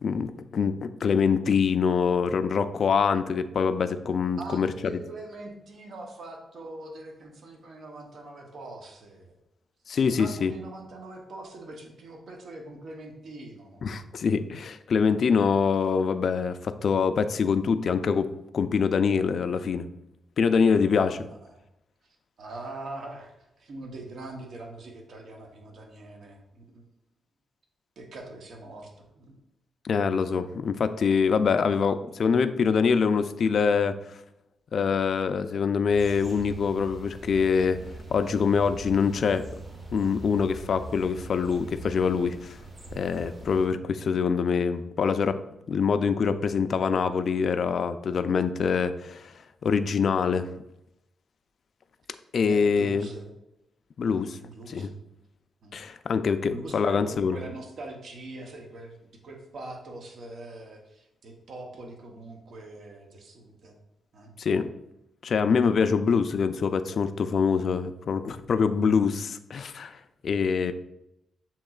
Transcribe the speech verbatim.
mm, mm, Clementino, Ro- Rocco Hunt, che poi vabbè si è com- Anche commercializzato. Clementino ha fatto delle canzoni con i novantanove posse. Sì, sì, L'album di sì. novantanove poste dove c'è il primo pezzo che è con Clementino. Sì, Clementino, vabbè, ha fatto pezzi con tutti, anche con, con Pino Daniele alla fine. Pino Daniele ti piace? Ah, ah, è uno dei grandi della musica italiana, Pino Daniele. Mm, Peccato che sia morto. Mm. Eh, lo so, infatti, vabbè, aveva, secondo me Pino Daniele è uno stile, eh, secondo me, unico proprio perché oggi come oggi non c'è un- uno che fa quello che fa lui, che faceva lui. Eh, proprio per questo, secondo me, un po' la sua rap- il modo in cui rappresentava Napoli era totalmente originale. Eh, blues, E blues, blues. sì. Mm. Anche perché Blues fa la proprio con quella canzone. nostalgia, sai, di quel, di quel pathos eh, dei popoli comunque del sud. Eh? Sì, cioè a me mi piace il blues, che è un suo pezzo molto famoso, è pro- proprio blues. E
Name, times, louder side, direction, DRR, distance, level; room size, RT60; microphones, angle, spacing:
voice 1, 0.0-4.9 9.9-10.5 13.8-18.3 18.5-19.9 20.4-21.2 29.8-34.0 34.7-37.8 38.1-39.4 39.9-42.6 42.9-45.4 45.7-49.3 49.6-50.5 52.3-53.1 54.0-54.4 54.7-54.9 55.7-57.4 64.4-64.7 65.2-70.7, left 6 dB, 60° left, 10 dB, 0.3 m, -24 dB
voice 2, 4.4-9.3 9.9-13.9 21.0-21.4 22.4-26.7 28.0-29.3 52.5-53.3 54.4-54.9 55.6-55.8 56.5-63.8 64.1-64.3, right 2 dB, 65° right, 2 dB, 0.8 m, -42 dB
sound 1, 35.9-43.7, right 1 dB, 35° right, 1.3 m, -43 dB
7.2 x 2.9 x 2.3 m, 0.86 s
cardioid pair, 65°, 0 cm